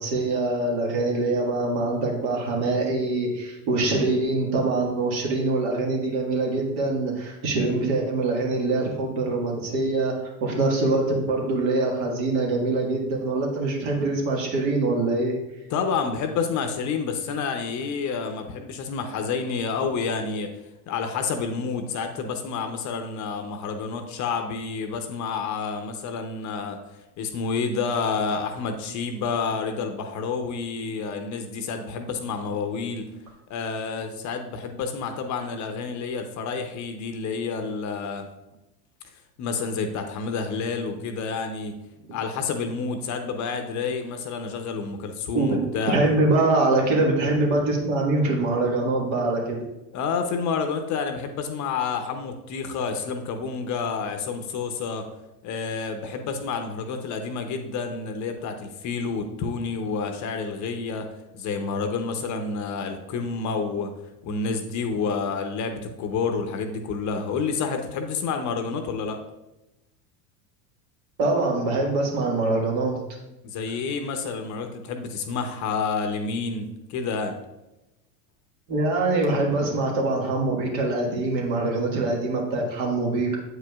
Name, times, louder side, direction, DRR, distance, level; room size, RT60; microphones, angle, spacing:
voice 1, 0.0-15.4 42.1-42.2 45.3-45.6 45.9-49.6 71.2-73.0 78.7-83.4, right 2 dB, 65° right, -1 dB, 1.8 m, -24 dB
voice 2, 15.7-20.5 20.9-26.8 27.2-33.1 33.5-38.3 39.4-41.7 42.1-46.0 49.9-55.0 55.4-61.1 61.3-63.9 64.2-69.2 73.4-77.3, left 5 dB, 40° left, 6 dB, 0.7 m, -29 dB
8.2 x 4.9 x 2.3 m, 0.98 s
hypercardioid pair, 95°, 47 cm